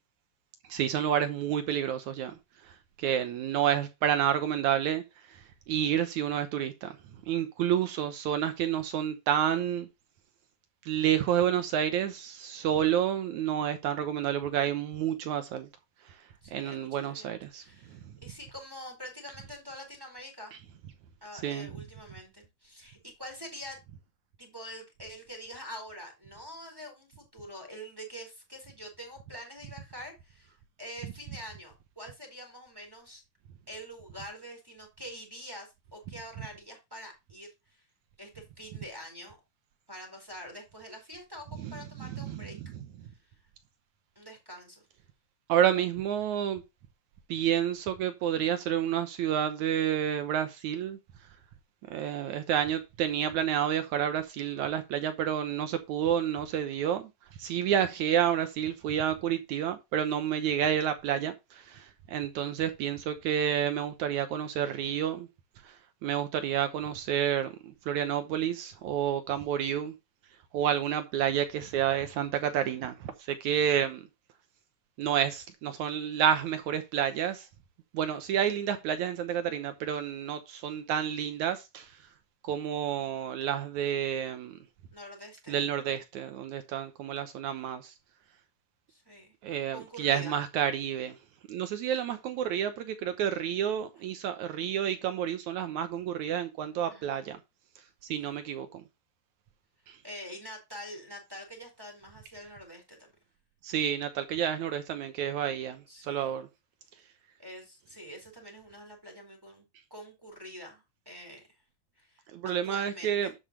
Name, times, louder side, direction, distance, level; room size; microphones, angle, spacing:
voice 1, 0.7-2.4 2.6-5.0 5.3-7.0 7.3-9.9 10.9-15.7 16.1-16.2 16.5-18.1 21.4-21.7 41.6-42.7 45.5-46.6 47.3-51.0 51.9-57.1 57.4-65.3 65.6-65.8 66.0-69.9 70.5-74.1 75.0-77.5 77.9-81.9 82.4-84.6 85.5-87.9 89.4-91.2 91.5-97.4 98.1-98.8 99.9-100.0 103.6-106.5 112.3-113.3, right 9 dB, 75° right, 1.7 m, -29 dB
voice 2, 16.4-20.6 21.2-23.8 24.4-33.2 33.7-37.8 38.2-39.4 39.9-42.6 44.1-44.8 83.0-83.4 84.9-85.6 88.9-90.3 96.9-97.2 98.1-98.3 100.0-103.1 105.9-106.3 107.4-109.6 109.9-111.4 112.0-113.3, equal, 5° right, 4.0 m, -45 dB
11.0 x 7.2 x 2.9 m
omnidirectional pair, 4.5 m